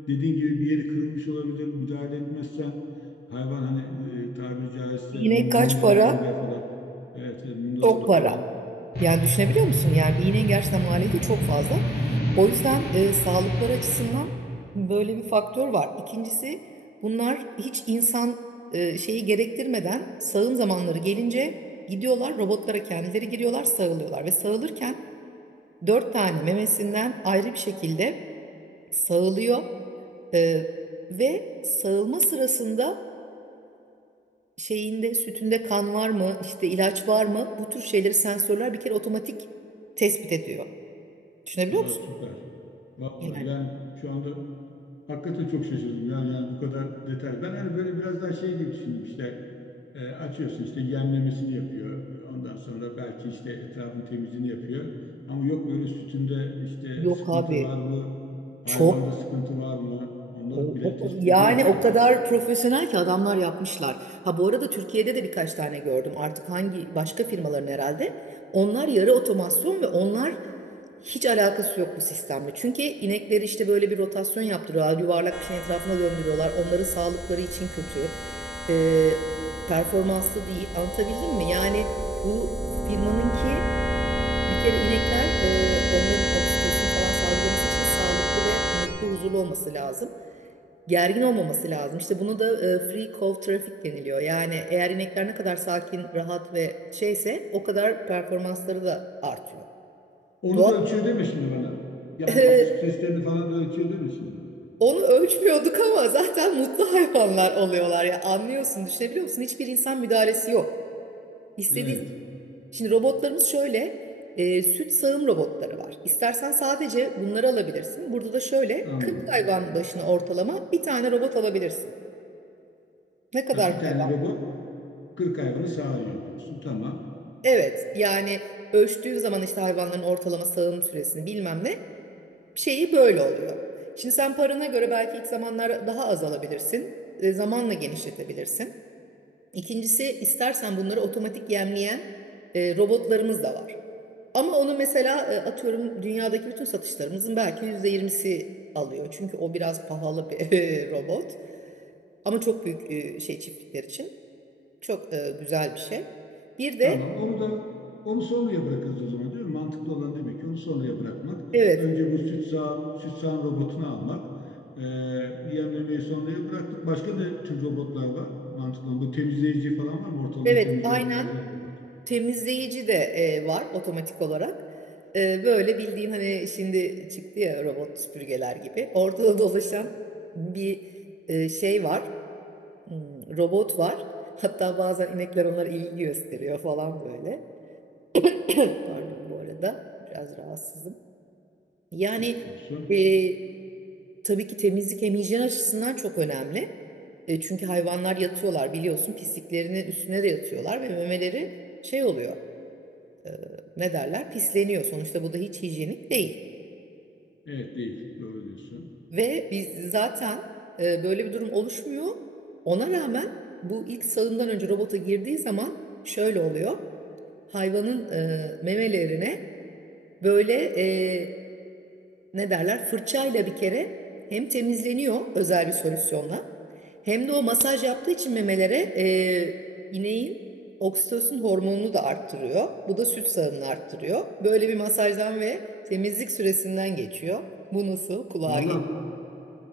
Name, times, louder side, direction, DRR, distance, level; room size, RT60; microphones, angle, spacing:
voice 1, 0.1-2.8 3.3-6.6 7.1-8.4 41.7-42.4 43.0-44.4 45.1-49.4 49.9-54.9 55.3-58.1 58.6-61.9 100.4-101.8 102.2-102.5 102.8-104.5 111.7-112.1 118.8-119.2 123.5-124.4 125.2-127.0 156.8-157.6 158.0-161.4 161.8-164.2 164.8-171.7 192.2-192.3 192.7-192.9 207.5-208.9 238.4-238.9, left 2 dB, 80° left, 4 dB, 0.7 m, -29 dB
voice 2, 5.1-6.2 7.8-8.4 9.0-11.8 12.3-14.3 14.7-16.6 17.0-18.4 18.7-21.6 21.9-25.0 25.8-28.2 29.1-29.7 30.3-30.7 31.1-31.4 31.7-33.0 34.6-39.3 40.0-40.7 41.5-42.0 43.2-43.4 57.0-57.7 58.7-59.0 60.5-68.2 68.5-70.4 71.0-79.2 79.7-81.9 82.2-82.5 82.9-83.7 84.5-90.1 90.9-99.6 100.5-100.7 102.3-102.7 104.8-110.7 111.6-112.0 112.7-113.9 114.4-121.8 123.3-124.1 127.4-128.4 128.7-131.8 132.6-133.5 134.0-136.9 137.2-138.7 139.5-142.0 142.5-143.7 144.3-148.4 148.7-151.3 152.3-154.1 154.8-156.0 156.6-157.0 161.5-161.8 170.4-171.3 172.1-174.5 175.1-179.9 180.4-180.8 181.3-182.1 182.9-184.0 184.4-187.4 188.1-189.8 190.1-191.0 191.9-192.4 192.9-193.4 194.2-196.7 197.3-201.5 201.8-202.4 203.2-206.3 209.1-210.4 210.8-212.2 212.7-213.3 213.6-215.7 216.1-216.8 217.5-219.4 220.2-221.3 222.3-223.9 224.3-226.5 227.1-229.6 229.9-230.4 230.8-235.6 235.9-237.4 237.7-238.7, right 3 dB, 40° right, 11 dB, 0.4 m, -25 dB
sound 1, 8.9-14.0, equal, 55° left, 2.0 m, -25 dB
sound 2, 75.3-88.9, right 1 dB, 5° right, 0.9 m, -27 dB
13.0 x 7.9 x 5.4 m, 2.8 s
wide cardioid pair, 50°, 19 cm